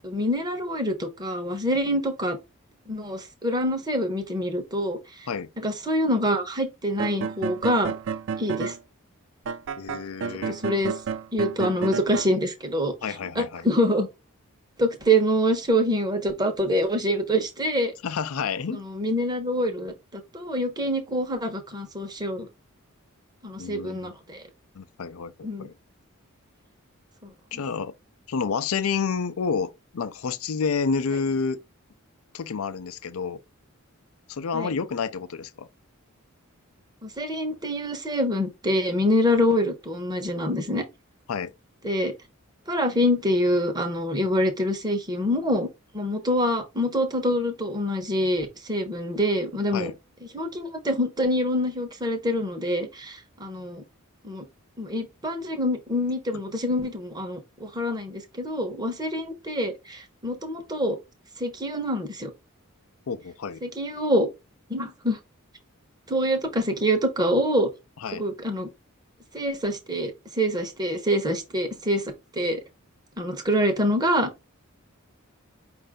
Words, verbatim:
ミネラルオイルとかワセリンとかの裏の成分見てみると、はい。なんかそういうのが入ってない方がいいです。えちょっとー、それ言うとあの難しいんですけど、はいはいはあいはい。の特定の商品はちょっと後で教えるとして、はい。そのミネラルオイルだと余計にこう肌が乾燥しちゃうあの成分なうん。ので、はいはいはいはい。うん、そうなんです。じゃあ、そのワセリンをなんか保湿で塗はい。る時もあるんですけど、それはあまりはい。良くないってことですか？ワセリンっていう成分ってミネラルオイルと同じなんですね。はい。で、パラフィンっていう、あの、呼ばれてる製品も、まあ、元は、元をたどると同じ成分で、まあ、ではい。も、表記によって本当にいろんな表記されてるので、あの、もう、もう一般人が見見ても、私が見ても、あの、わからないんですけど、ワセリンって、もともと石油なんですよ。ほうほう、はい。石油を、灯油とか石油とかを、はい。すごい、あの、精査して、精査して、精査して、精査って、あの、作られたのが、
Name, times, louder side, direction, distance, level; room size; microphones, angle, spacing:
voice 1, 0.0-2.4 2.9-5.3 5.6-7.9 8.4-8.7 10.5-10.9 11.3-12.9 13.3-14.1 14.8-17.9 18.7-22.5 23.4-24.4 25.4-25.7 27.5-27.6 34.5-34.7 37.0-40.8 41.8-42.1 42.7-45.7 45.9-49.9 50.3-53.8 54.2-54.5 54.8-61.0 61.4-62.3 63.6-64.3 64.7-65.2 66.1-67.7 68.1-68.7 69.3-72.6 73.2-74.3, equal, 20° right, 1.0 m, -25 dB
sound 1, 6.9-8.8 9.4-12.3, right 6 dB, 60° right, 0.3 m, -31 dB
voice 2, 9.8-10.6 13.0-13.7 18.0-18.8 23.6-24.1 24.7-25.3 25.6-25.7 27.5-27.9 28.3-31.6 32.3-33.4 34.3-35.7 41.3-41.5 49.7-49.9 63.1-63.6 68.0-68.2, left 5 dB, 80° left, 0.5 m, -29 dB
5.4 x 2.6 x 3.6 m
head